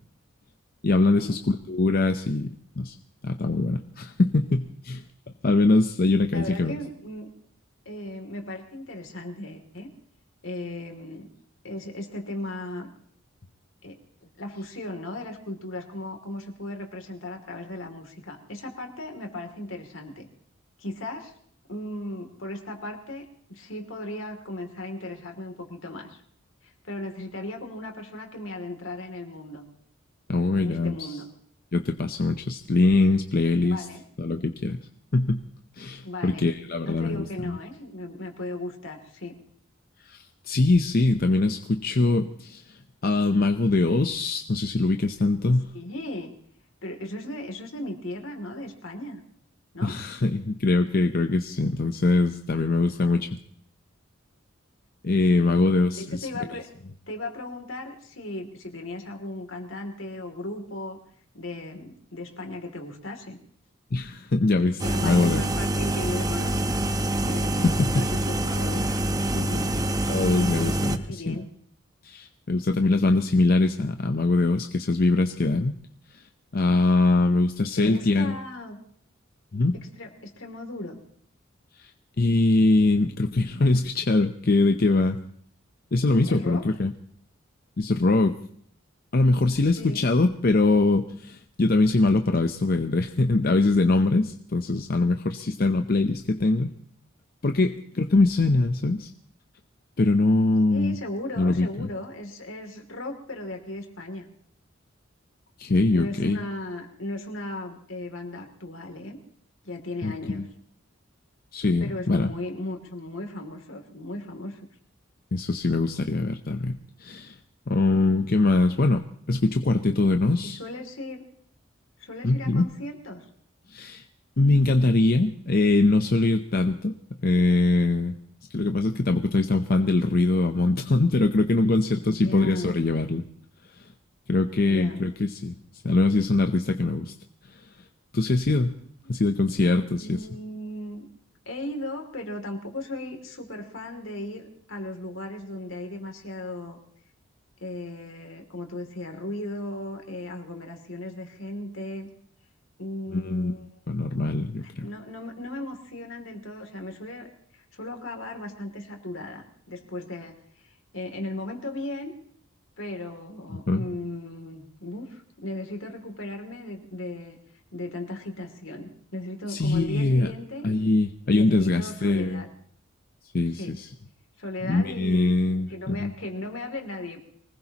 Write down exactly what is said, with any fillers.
Y hablan de sus culturas y no sé, está, está muy buena. Al menos hay una La canción que verdad me que gusta. mm, eh, me parece interesante, ¿eh? Eh, es- este tema, eh, la fusión, ¿no? De las culturas, cómo, cómo se puede representar a través de la música. Esa parte me parece interesante. Quizás mm, por esta parte sí podría comenzar a interesarme un poquito más, pero necesitaría como una persona que me adentrara en el mundo, Oh, en ya, este mundo. pues, yo te paso muchos links, Vale, playlists, todo lo que quieras. vale. Porque la No verdad te me digo que gusta no, mucho. ¿eh? Me, me puede gustar, sí. Sí, sí, también escucho al Mago de Oz, no sé si lo ubicas tanto. Sí, pero eso es de, eso es de mi tierra, ¿no? De España, ¿no? Creo que, creo que sí, entonces también me gusta mucho. Eh, Mago de De Oz hecho, te es iba a, pre- buenísimo. te iba a preguntar si, si tenías algún cantante o grupo de, de España que te gustase, Ya viste, Mago de más, más Oz. particular. Todos me gustan, me Qué fascinan. bien. Me gustan también las bandas similares a, a Mago de Oz, que esas vibras que dan. Ah, me gusta ¿Te gusta Celtian. Ujú. Extre- Extremoduro? Y creo que no he escuchado que, de qué va. Es lo mismo, ¿Es pero rock? creo que es rock. A lo mejor sí lo he Sí. escuchado, pero yo también soy malo para esto de, de- de a veces de nombres. Entonces, a lo mejor sí está en una playlist que tengo. Porque creo que me suena, ¿sabes? Pero Sí, no, no lo seguro, ubico. seguro. Es, es rock, pero de aquí de España. Ok, No ok, es una, no es una eh, banda actual, ¿eh? Ya tiene ok. años, Sí, pero es bueno, muy, muy, son muy famosos, muy famosos. eso sí me gustaría ver también. Um, ¿qué más? Bueno, escucho Cuarteto de ¿Y Nos. sueles ir, sueles ir ¿Mm? a Dime. conciertos? Me encantaría, eh, no suelo ir tanto. eh, es que lo que pasa es que tampoco soy tan fan del ruido a montón, pero creo que en un concierto sí podría Ya, sobrellevarlo. Creo que, ya. creo que sí. O sea, al menos sí es un artista que me gusta. ¿Tú sí has ido? ¿Has ido a conciertos y eso? Mm, he ido, pero tampoco soy súper fan de ir a los lugares donde hay demasiado, eh, como tú decías, ruido, eh, aglomeraciones de gente. Mm, Mm, lo normal, yo creo. no, no me no me emocionan del todo, o sea, me suele, suelo acabar bastante saturada después de, eh, en el momento bien, pero Ajá. mm, uf, necesito recuperarme de, de- de tanta agitación. Necesito, como al día Sí, siguiente, hay, hay un necesito desgaste. soledad, Sí, sí, sí. sí, soledad y Me... que no me, ajá. que no me hable nadie.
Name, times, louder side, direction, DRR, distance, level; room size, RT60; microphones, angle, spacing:
voice 1, 0.8-3.0 3.2-5.0 5.4-6.8 30.3-31.2 31.7-33.8 34.2-34.8 35.1-35.4 35.8-37.6 40.0-42.8 43.0-45.7 49.8-53.3 55.0-56.3 63.9-65.4 67.6-68.0 70.1-71.4 72.0-75.7 76.5-78.3 79.5-79.7 81.8-81.9 82.2-85.2 85.9-86.9 87.8-88.4 89.1-96.7 97.4-99.1 100.0-101.0 101.4-101.9 105.6-106.4 110.0-110.4 111.5-112.3 115.3-117.4 117.7-120.6 122.2-122.7 123.7-124.0 124.4-126.9 127.2-128.1 128.5-133.2 134.3-135.5 135.8-137.1 138.1-138.8 139.1-140.2 153.1-153.5 153.9-154.9 163.7-163.8 169.5-170.3 170.6-172.4 173.3-173.9 174.6-176.1, left 2 dB, 50° left, 7 dB, 0.7 m, -23 dB
voice 2, 6.3-7.3 7.8-9.9 10.4-11.3 11.6-12.9 13.8-20.3 20.8-21.3 21.7-26.2 26.6-29.6 30.6-31.3 33.6-34.0 36.0-36.5 36.8-39.4 45.7-46.3 46.8-49.2 49.7-50.0 55.3-55.6 56.0-56.7 57.1-61.0 61.3-63.4 64.8-66.8 67.2-67.7 68.0-68.9 69.3-69.7 71.0-71.5 77.7-78.8 79.7-81.0 86.3-86.6 89.6-90.1 100.7-104.3 105.9-109.2 109.6-110.4 111.8-114.6 120.4-121.2 122.0-123.2 132.0-132.7 134.7-135.0 140.0-141.1 141.5-146.8 147.6-152.1 152.8-153.7 154.6-157.3 157.5-162.1 162.8-167.4 167.7-170.7 171.3-172.5 173.4-173.8 174.4-177.3, left 1 dB, 75° left, 3 dB, 2.8 m, -36 dB
sound 1, 64.8-71.0, right 1 dB, 20° right, 0.9 m, -26 dB
24.5 x 19.5 x 2.9 m, 0.62 s
head